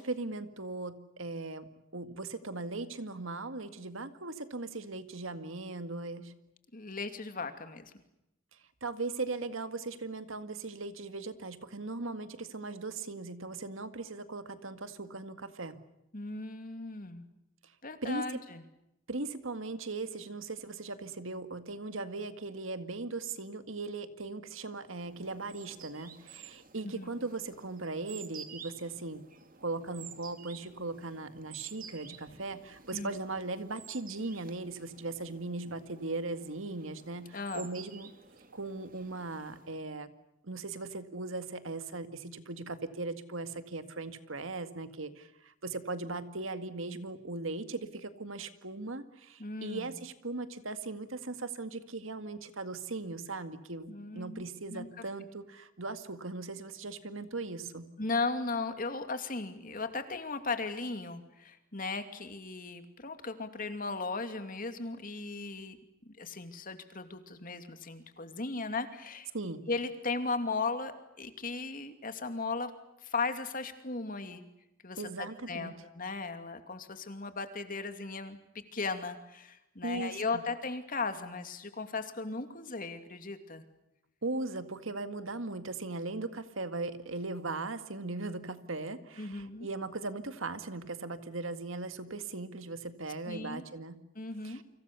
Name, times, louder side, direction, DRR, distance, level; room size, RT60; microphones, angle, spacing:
voice 1, 0.0-6.3 8.8-15.8 18.0-18.2 19.1-29.2 29.6-38.1 38.5-40.1 40.4-57.9 69.3-69.7 75.0-75.8 79.8-80.4 84.2-94.0 94.4-94.6, right 3 dB, 75° right, 10 dB, 2.0 m, -38 dB
voice 2, 6.7-7.9 16.1-17.2 17.8-18.6 26.8-27.2 32.9-33.2 37.3-37.7 49.4-49.9 53.9-54.4 54.7-55.0 58.0-65.8 66.1-69.3 69.7-72.7 73.0-74.4 74.8-78.4 78.7-83.6 89.2-89.7 93.3-93.6 94.1-94.6, left 3 dB, 45° left, 8 dB, 2.6 m, -37 dB
sound 1, 24.9-39.9, right 7 dB, 45° right, 2.5 m, -52 dB
29.5 x 25.5 x 7.0 m, 0.86 s
head